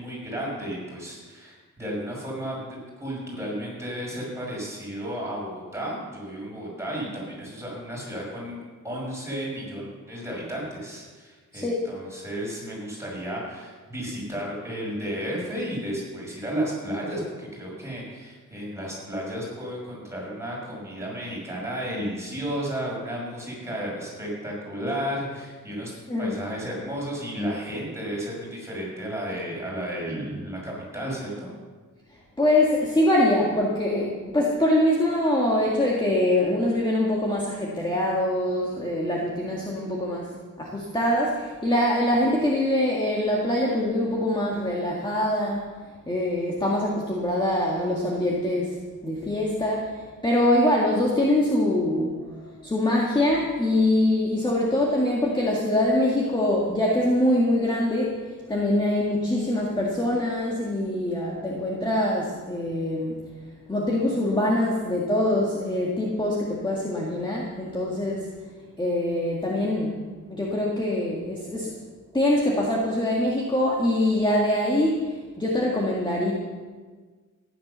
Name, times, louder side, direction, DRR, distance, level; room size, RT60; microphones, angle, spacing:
voice 1, 0.0-2.7 3.0-8.6 8.8-25.9 26.2-31.5, equal, 10° right, -5 dB, 5.8 m, -33 dB
voice 2, 32.4-45.6 46.1-63.2 63.7-68.3 68.8-70.0 70.3-71.7 72.1-76.3, left 1 dB, 15° left, -3 dB, 1.8 m, -24 dB
14.5 x 10.5 x 6.8 m, 1.4 s
wide cardioid pair, 170°, 32 cm